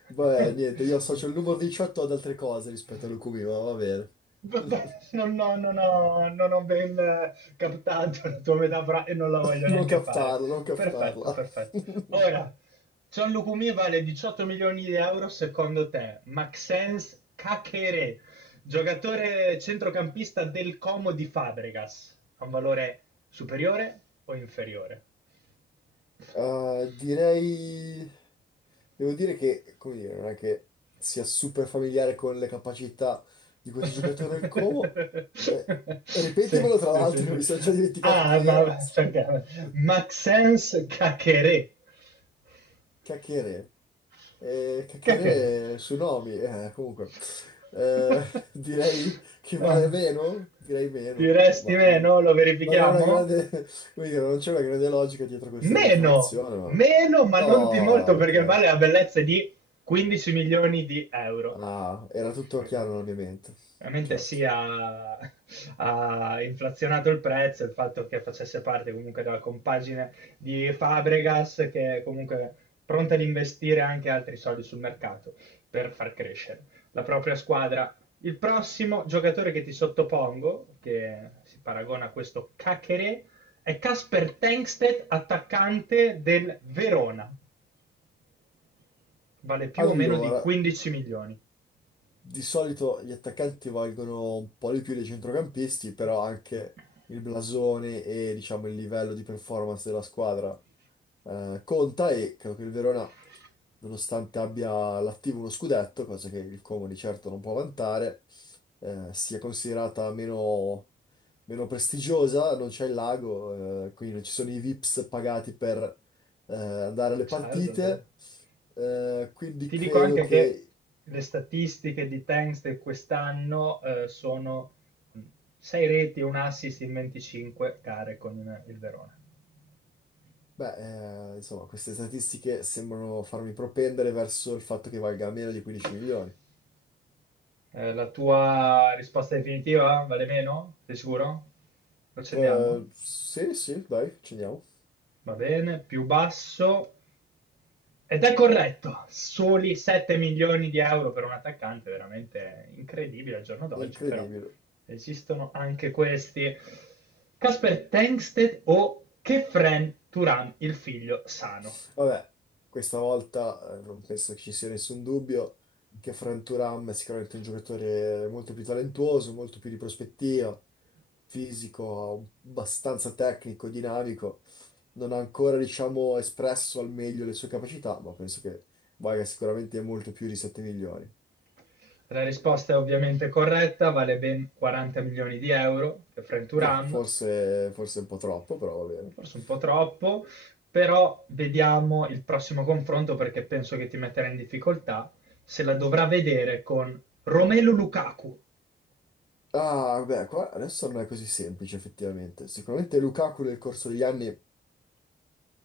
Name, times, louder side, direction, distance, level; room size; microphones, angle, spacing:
voice 1, 0.1-4.1 4.6-4.7 9.4-11.4 11.7-12.2 26.3-28.1 29.0-30.6 31.0-33.2 33.7-34.9 35.5-35.6 36.1-38.7 43.1-43.7 44.4-51.3 51.6-52.1 52.7-56.8 57.4-58.5 61.5-63.5 64.1-64.2 89.8-90.5 92.2-96.7 97.1-100.6 101.3-103.1 103.8-108.4 108.8-110.8 111.5-115.9 116.5-118.4 118.8-120.6 130.6-136.3 142.3-144.6 152.4-152.5 153.8-154.5 161.6-162.3 162.7-165.5 166.0-170.6 171.3-174.4 175.0-178.6 179.0-181.1 186.6-189.1 199.5-204.4, left 3 dB, 25° left, 0.6 m, -29 dB
voice 2, 4.4-10.3 10.8-11.6 12.1-12.5 13.1-17.1 17.4-22.1 22.4-22.9 23.3-24.0 24.3-25.0 33.8-34.1 34.4-34.6 35.0-35.1 35.3-35.8 36.1-36.7 36.9-37.7 38.0-41.7 44.2-44.3 45.0-45.4 48.8-49.1 49.6-49.9 51.2-53.2 55.6-56.4 56.7-59.5 59.9-61.6 62.6-62.7 63.8-72.5 72.9-76.6 76.9-77.9 78.2-81.3 81.7-83.2 83.7-87.3 89.4-91.3 117.4-117.9 119.7-120.5 121.1-124.7 125.1-125.2 125.6-129.1 135.8-136.0 137.7-141.4 142.2-142.8 145.3-146.9 148.1-154.2 154.9-156.8 157.4-161.7 182.1-187.0 189.2-190.5 190.7-195.1 195.5-197.0 197.3-198.4, right 3 dB, 65° right, 1.5 m, -25 dB
4.1 x 2.0 x 3.7 m
wide cardioid pair, 165°, 19 cm